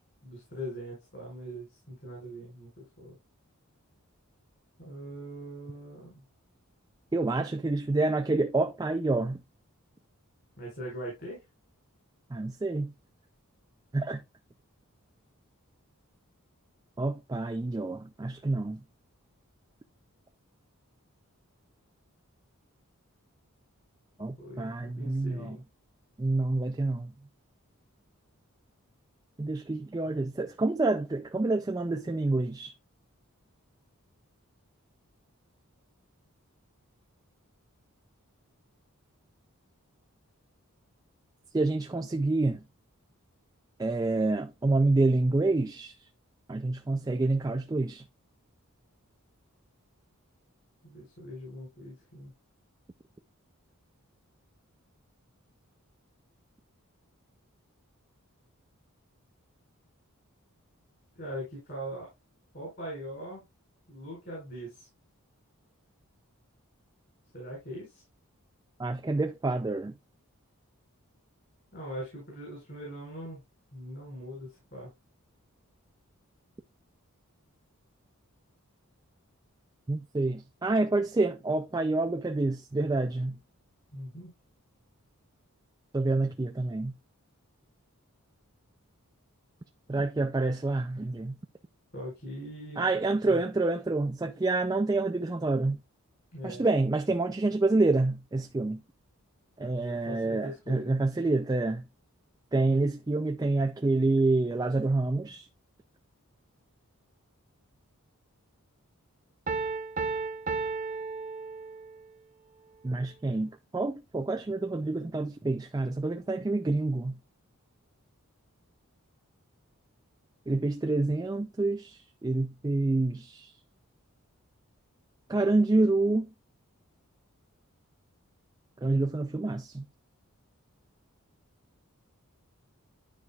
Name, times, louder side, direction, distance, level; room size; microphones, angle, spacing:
voice 1, 0.2-3.1 4.8-6.2 10.6-11.4 24.4-25.6 50.8-52.3 61.1-62.1 62.5-63.4 63.9-64.9 67.3-68.0 71.7-73.4 73.7-74.9 83.9-84.3 91.9-92.9 93.3-93.4 96.3-96.6 99.6-100.9, equal, 45° left, 4.5 m, -41 dB
voice 2, 7.1-9.4 12.3-12.9 13.9-14.2 17.0-18.8 24.2-25.6 26.2-27.1 29.4-32.7 41.5-42.6 43.8-46.0 46.5-48.0 68.8-69.9 79.9-83.4 85.9-87.0 89.9-91.4 92.8-95.8 96.4-98.8 99.6-101.8 102.5-105.5 112.8-117.2 120.5-123.5 125.3-126.3 128.8-129.8, right 2 dB, 15° right, 0.3 m, -28 dB
Piano, 109.5-112.0, right 4 dB, 35° right, 0.8 m, -33 dB
12.0 x 4.7 x 2.3 m
head